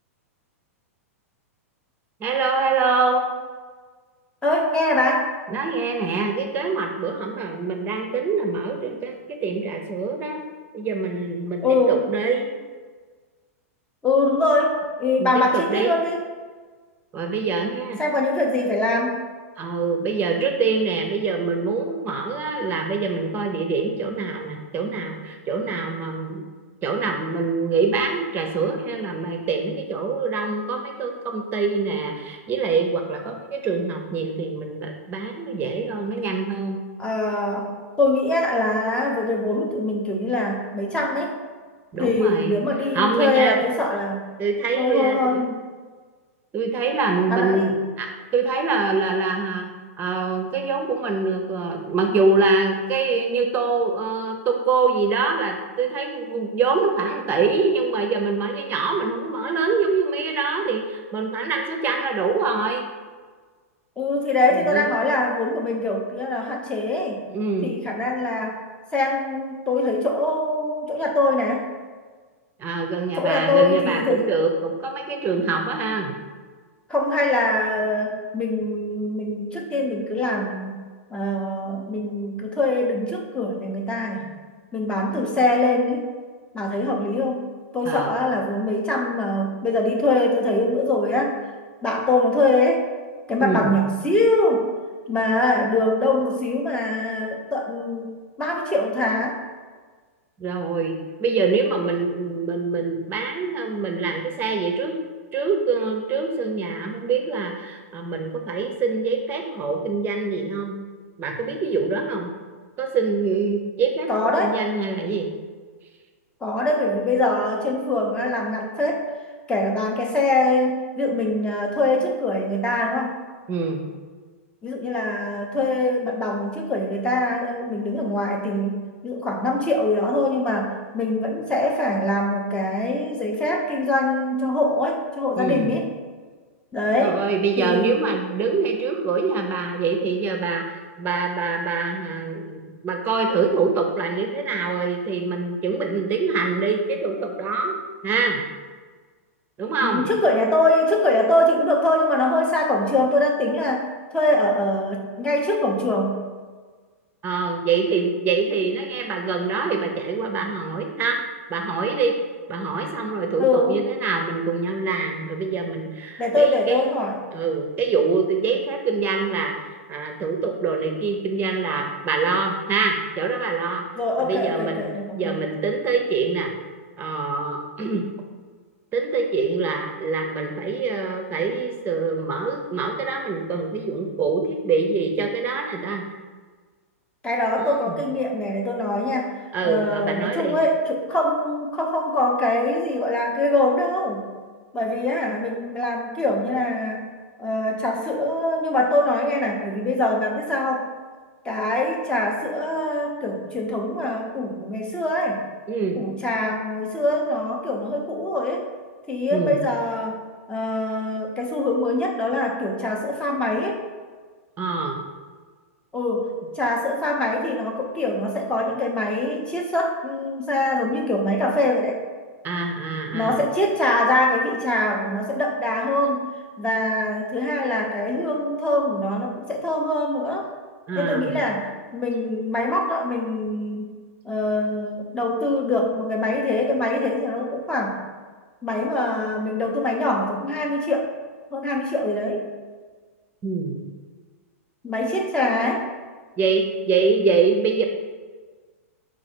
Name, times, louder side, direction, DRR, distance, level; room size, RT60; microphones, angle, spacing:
voice 1, 2.2-3.2 5.5-10.4 10.7-12.5 15.2-15.9 17.1-18.0 19.6-26.4 26.8-36.8 41.9-42.6 42.9-43.6 44.4-45.5 46.5-49.6 50.0-62.8 64.5-64.9 67.3-67.7 72.6-76.1 87.8-88.1 93.4-93.7 100.4-100.9 101.2-104.9 105.3-110.8 111.2-112.3 112.8-115.3 123.5-123.8 135.4-135.7 137.0-147.7 148.0-148.4 149.6-150.0 157.2-161.2 161.5-162.1 162.5-166.8 167.3-173.8 174.2-174.8 175.2-176.6 177.0-178.0 178.9-186.1 187.6-188.0 189.5-190.6 205.7-206.0 209.3-209.6 214.6-215.0 222.4-223.4 230.9-231.4 243.4-243.8 246.4-247.8, right 4 dB, 25° right, 3 dB, 0.7 m, -24 dB
voice 2, 4.4-5.3 11.6-12.0 14.0-16.2 18.0-19.2 37.0-41.4 42.0-44.3 44.8-45.5 47.3-47.7 64.0-67.2 67.6-68.6 68.9-71.6 73.1-74.2 76.9-80.8 81.1-84.3 84.7-86.0 86.5-87.4 87.7-91.4 91.8-92.8 93.3-94.7 95.1-99.4 114.1-114.6 116.4-119.1 119.5-123.1 124.6-135.9 136.7-137.2 137.6-138.1 149.8-153.8 154.1-156.2 163.4-163.8 166.2-167.2 174.0-175.4 187.2-189.3 189.6-194.3 194.7-197.0 197.4-200.9 201.4-205.4 205.9-208.6 209.1-210.2 210.5-213.8 215.9-216.3 216.6-222.0 223.1-226.2 226.6-230.5 231.0-233.9 234.2-238.0 238.6-241.1 241.5-242.4 244.8-245.8, left 2 dB, 10° left, 0 dB, 0.7 m, -23 dB
4.8 x 2.4 x 4.4 m, 1.5 s
hypercardioid pair, 125°, 8 cm